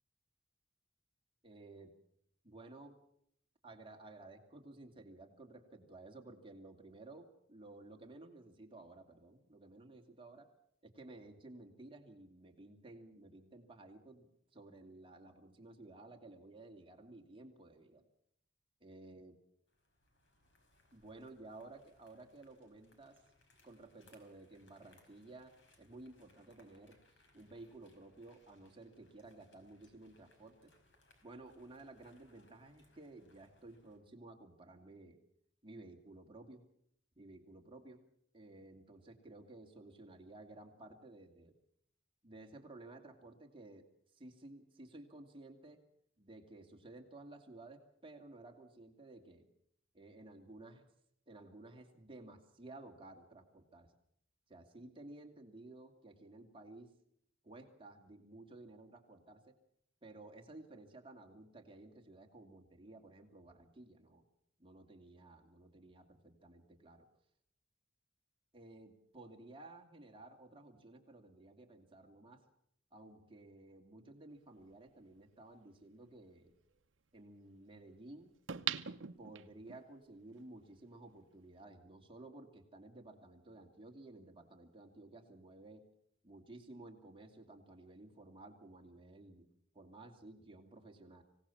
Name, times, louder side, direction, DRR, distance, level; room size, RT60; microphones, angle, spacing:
voice 1, 1.4-1.9 2.4-3.0 3.6-10.5 10.8-18.0 18.8-19.4 20.9-23.2 23.6-27.0 27.3-30.7 31.2-35.2 35.6-36.7 37.2-38.0 38.3-41.5 42.2-43.9 44.1-45.8 46.2-49.5 49.9-50.9 51.3-53.9 54.5-56.9 57.4-59.6 60.0-64.2 64.6-67.1 68.5-72.4 72.9-76.5 77.1-78.3 79.2-85.8 86.2-89.5 89.7-91.2, right 2 dB, 25° right, 3 dB, 2.6 m, -55 dB
sound 1, 19.7-34.0, left 2 dB, 75° left, 5.1 m, -70 dB
sound 2, 74.9-75.0 78.5-79.8 80.3-80.4, right 9 dB, 75° right, 0.8 m, -40 dB
25.5 x 18.0 x 7.2 m, 0.71 s
head